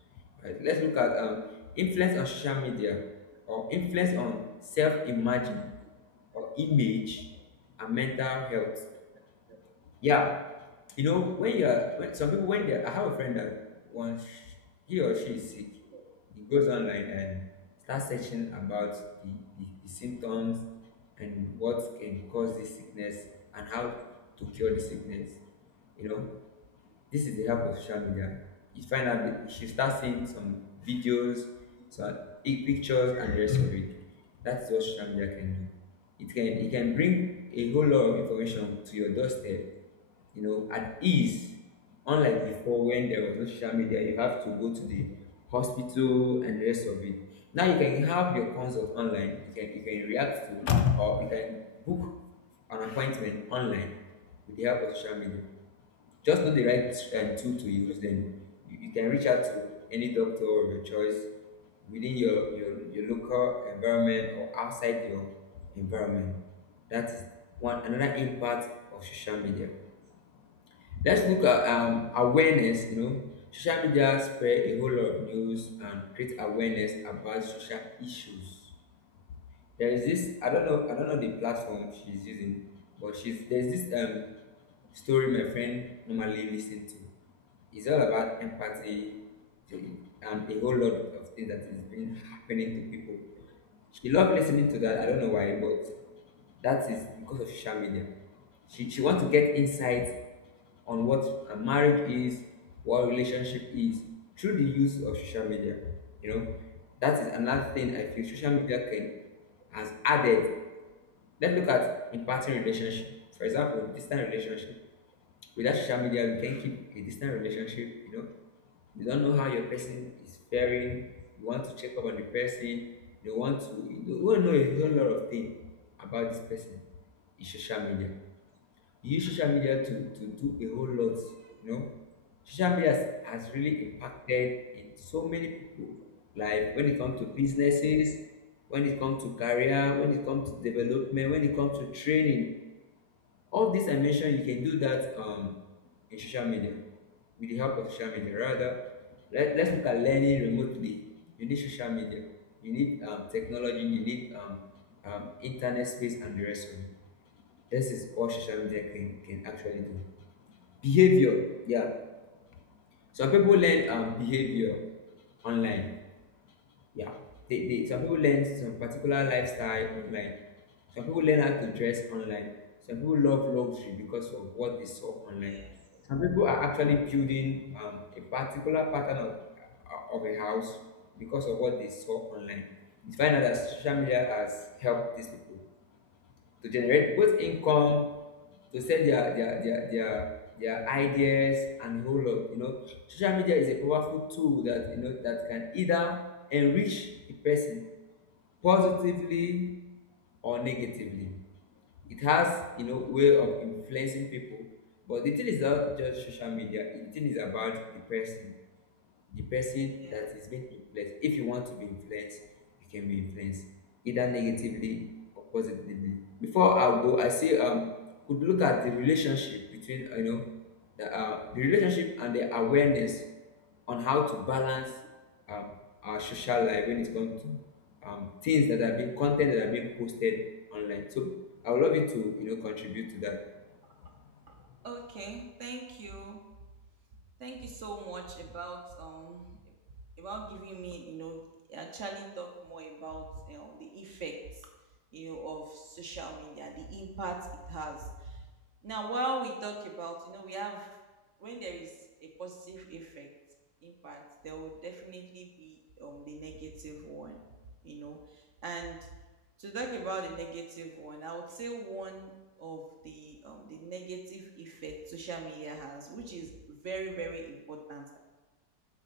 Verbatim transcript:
Right? Let's look at um, influence on social media or influence on self-imagine or image and mental health. Yeah, you know, when you're when some people when they I have a friend that once he or she is sick, he goes online and starts searching about the, the, the symptoms and what can cause this sickness and how to cure the sickness. You know, this is the help of social media. You find out that she starts seeing some videos, some big pictures and the rest of it. That's what social media can do. It can it can bring a whole lot of information to your doorstep, you know, at ease. Unlike before when there was no social media, you have to go to the hospital and the rest of it. Now you can have your consult online, you can you can react to or you can book an appointment online with the help of social media. Just know the right um, tool to use, then you, you can reach out to any doctor of your choice within your, your, your local environment or outside your environment. That's one another impact of social media. Let's look at um, awareness. You know, social media spread a whole lot of news and create awareness about social issues. There is this I don't know I don't know the platform she's using, but she's there's this um story my friend normally listen to. It's all about empathy to- and a whole lot of things that is been happening to people. She loved listening to that. I don't know why, but that is because of social media. She she wants to get insight on what a marriage is, what relationship is through the use of social media. You know, that is another thing I feel social media can has added. Let's look at impacting relationship. For example, distant relationship. Without social media, you can keep a distant relationship. You know, you don't know how your person is faring. You want to check up on the person. You want to you want to know a whole lot of things about this person. Is social media. You use social media to, to do a whole lot. You know, social media has, has really impacted in so many people. Like when it comes to businesses, when it comes to career, when it comes to development, when it comes to training, all this I mentioned, you can do that um, in social media with the help of social media. Rather, let, let's look at learning remotely. You need social media, you need um, technology, you need um, um, internet space, and the rest of it. This is what social media can, can actually do. Behavior, yeah. Some people learn um, behavior online. Yeah, they, they some people learn some particular lifestyle online. Some people learn how to dress online. Some people love luxury because of what they saw online. Some people are actually building um, a particular pattern of, uh, of a house because of what they saw online. You find out that social media has helped these people to generate both income, to sell their their their their, their ideas and a whole lot. You know, social media is a powerful tool that you know that can either enrich a person positively or negatively. It has you know way of influencing people. But the thing is not just social media. The thing is about the person, the person that is being influenced. If you want to be influenced, you can be influenced either negatively or positively. Before I go, I say um could look at the relationship between you know the uh, the relationship and the awareness on how to balance um, our social life when it comes to um, things that are being content that are being posted online. So I would love you to you know contribute to that. Okay, thank you. Thank you so much about um about giving me, you know, actually talk more about you know the effects, you know, of social media, the impact it has. Now, while we talk about, you know, we have when there is a positive effect, impact, there will definitely be um the negative one, you know. And to talk about the negative one, I would say one of the um the negative effect social media has, which is very, very important,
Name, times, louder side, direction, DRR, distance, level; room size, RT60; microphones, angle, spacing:
voice 1, 0.4-1.5 1.8-3.0 3.5-4.4 4.7-5.7 6.3-7.3 7.8-8.8 10.0-10.5 11.0-13.6 13.9-14.5 14.9-15.7 16.3-17.4 17.9-20.6 21.2-23.2 23.5-24.0 24.4-25.3 26.0-26.3 27.1-28.4 28.7-31.5 32.0-32.2 32.4-33.9 34.4-35.7 36.2-39.7 40.3-41.5 42.1-45.1 45.5-47.2 47.5-51.6 51.9-52.1 52.7-53.9 54.5-55.4 56.2-58.4 58.6-61.3 61.9-65.3 65.7-66.4 66.9-67.2 67.6-69.8 70.9-73.2 73.5-78.6 79.8-82.6 83.0-84.3 84.9-87.1 87.7-89.1 89.7-93.2 94.0-95.8 96.6-98.1 98.7-100.2 100.9-102.4 102.8-104.0 104.4-105.9 106.2-106.6 107.0-109.1 109.7-110.5 111.4-113.1 113.4-114.8 115.6-118.3 118.9-121.0 121.4-122.8 123.2-125.5 126.0-126.8 127.4-128.1 129.0-131.3 131.6-131.9 132.5-136.0 136.4-138.2 138.7-142.6 143.5-145.6 146.1-146.8 147.4-148.8 149.3-151.0 151.4-152.3 152.6-154.6 155.0-156.9 157.7-160.0 160.8-162.0 163.1-164.9 165.4-165.9 166.9-167.2 167.5-170.4 170.9-172.5 172.9-175.6 176.1-179.4 179.9-180.8 181.2-182.7 183.0-185.6 186.6-188.1 188.7-190.3 190.6-196.2 196.5-197.1 197.4-197.8 198.6-199.7 200.4-201.4 202.0-204.7 205.1-208.5 209.3-212.4 212.9-213.6 214.0-215.1 215.4-217.9 218.3-220.5 221.0-223.2 223.9-224.9 225.5-225.7 226.0-227.6 228.0-231.4 231.6-233.4, left 6 dB, 70° left, 6 dB, 1.0 m, -29 dB
voice 2, 175.4-175.8 210.0-210.3 234.5-234.6 234.8-236.4 237.4-239.6 240.2-241.4 241.7-244.7 245.1-248.5 248.8-251.0 251.4-251.9 252.2-253.3 253.8-257.4 257.8-259.0 259.6-262.3 262.6-268.2, right 3 dB, 55° right, 3 dB, 1.0 m, -41 dB
7.6 x 4.9 x 5.3 m, 1.2 s
omnidirectional pair, 1.8 m